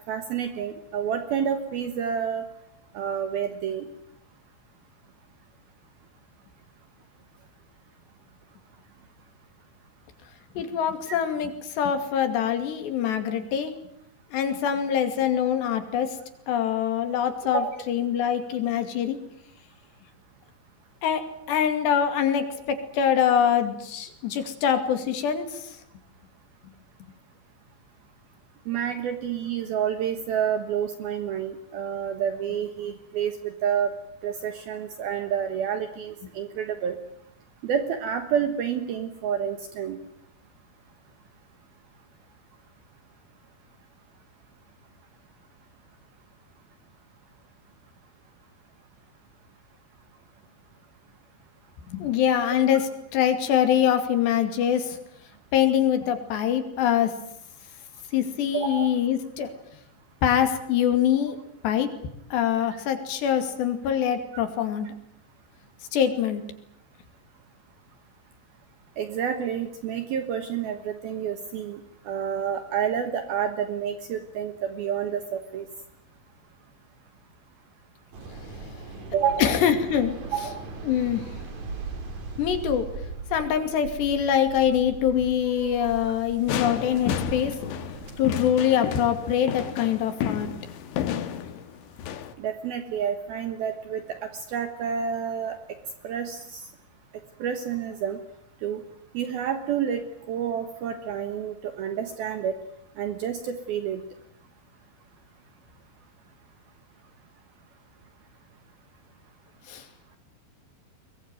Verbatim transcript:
Fascinating. Uh, what kind of pizza uh, were they? It was a mix of uh, Dali, Magritte, and some lesser known artists, uh, lots of dreamlike imagery, a- and uh, unexpected uh, ju- juxtapositions. Magritte is always uh, blows my mind. Uh, the way he plays with the precisions and the reality is incredible. That apple painting, for instance, Yeah, and a treachery of images, painting with a pipe, a Sicilist pass uni pipe, uh, such a simple yet profound statement. exactly, it's make you question everything you see. Uh, I love the art that makes you think beyond the surface. Mm. Me too. Sometimes I feel like I need to be uh, in certain headspace to truly appropriate that kind of art. Definitely, I find that with abstract uh, express expressionism too, you have to let go of uh, trying to understand it and just feel it.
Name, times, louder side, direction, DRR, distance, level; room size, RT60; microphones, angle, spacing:
voice 1, 0.1-2.4 2.9-3.9 17.5-17.7 28.7-33.9 34.2-37.0 37.6-40.0 58.5-58.9 69.0-71.8 72.1-75.7 79.1-79.5 80.3-80.6 85.6-85.9 92.4-95.5 96.0-96.6 97.4-98.2 98.6-98.8 99.1-100.0 100.3-102.5 103.0-104.0, right 8 dB, 65° right, 8 dB, 2.9 m, -29 dB
voice 2, 10.6-13.7 14.3-16.1 16.5-19.2 21.0-21.2 21.5-25.8 51.9-52.9 53.1-55.0 55.5-57.1 58.1-59.5 60.2-61.4 61.6-61.9 62.3-64.9 65.9-66.4 79.4-80.2 80.8-81.3 82.4-82.9 83.3-87.6 88.2-90.5 109.7-109.9, left 9 dB, 70° left, 7 dB, 4.6 m, -24 dB
Waves surf, 78.1-88.3, right 4 dB, 45° right, 4.0 m, -39 dB
sound 1, 86.5-92.3, left 9 dB, 90° left, 3.9 m, -31 dB
22.5 x 22.0 x 9.3 m, 0.75 s
omnidirectional pair, 5.2 m